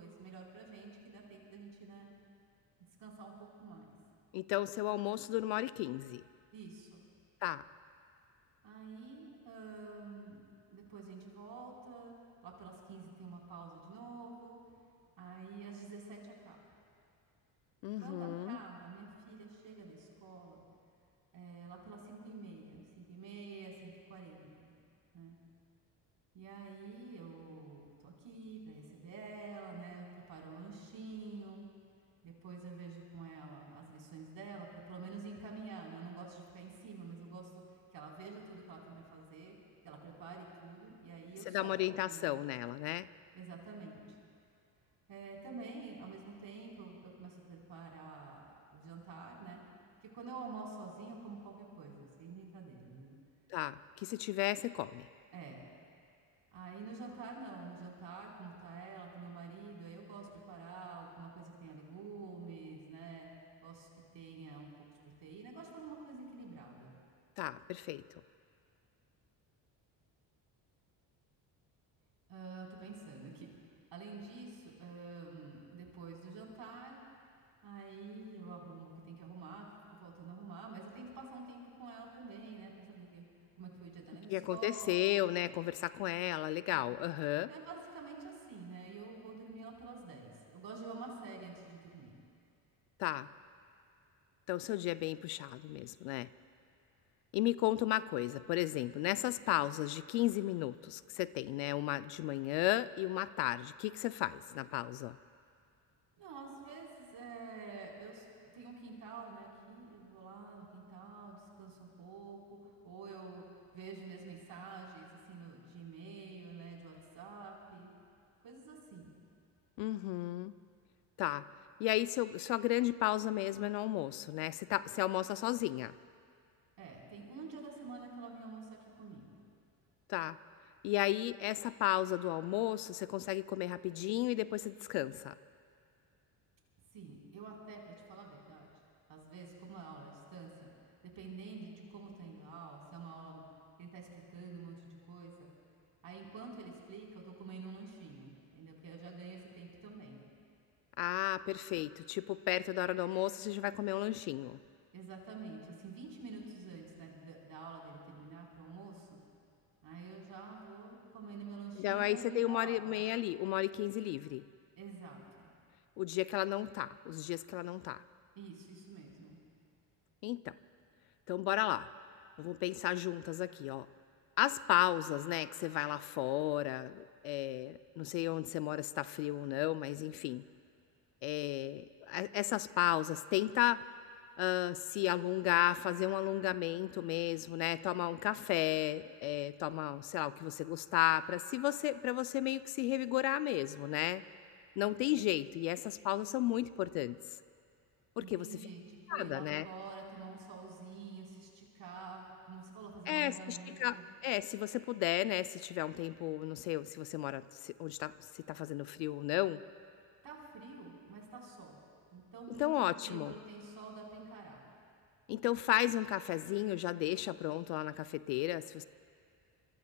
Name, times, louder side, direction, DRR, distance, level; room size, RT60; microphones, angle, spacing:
voice 1, 0.0-2.1 3.0-4.0 6.5-7.0 8.6-10.4 10.7-12.2 12.4-14.6 15.2-16.6 18.0-20.6 21.3-24.7 25.1-25.4 26.3-31.7 32.2-37.5 37.9-39.6 39.8-41.8 42.1-42.4 43.3-44.2 45.1-49.6 50.1-53.2 55.3-55.6 56.5-63.3 63.6-63.9 64.1-64.7 65.0-67.0 72.3-73.6 73.9-77.0 77.6-83.2 83.6-85.2 86.7-86.9 87.5-92.2 106.2-112.4 112.8-113.4 113.7-117.9 118.4-119.1 126.8-129.4 136.9-138.7 139.1-140.7 141.0-143.4 143.8-145.5 146.0-150.2 154.9-159.2 159.8-163.0 164.8-165.5 168.4-169.4 198.2-204.1 210.2-211.9 212.1-214.6, right 4 dB, 65° right, -2 dB, 4.2 m, -49 dB
voice 2, 4.3-6.2 7.4-7.6 17.8-18.6 41.5-43.1 53.5-55.1 67.4-68.0 84.3-87.5 93.0-93.3 94.5-96.3 97.3-105.2 119.8-120.5 121.2-121.4 121.8-126.0 130.1-130.4 130.8-135.3 151.0-154.6 161.8-164.5 166.0-168.0 170.2-170.4 171.3-171.9 172.4-173.9 174.4-180.4 181.2-183.8 184.4-194.2 194.8-197.2 198.2-198.5 199.1-199.7 203.1-204.0 204.2-209.6 212.6-213.4 215.3-218.8, left 17 dB, 85° left, 15 dB, 0.6 m, -34 dB
27.0 x 22.5 x 2.3 m, 2.3 s
supercardioid pair, 70°, 48 cm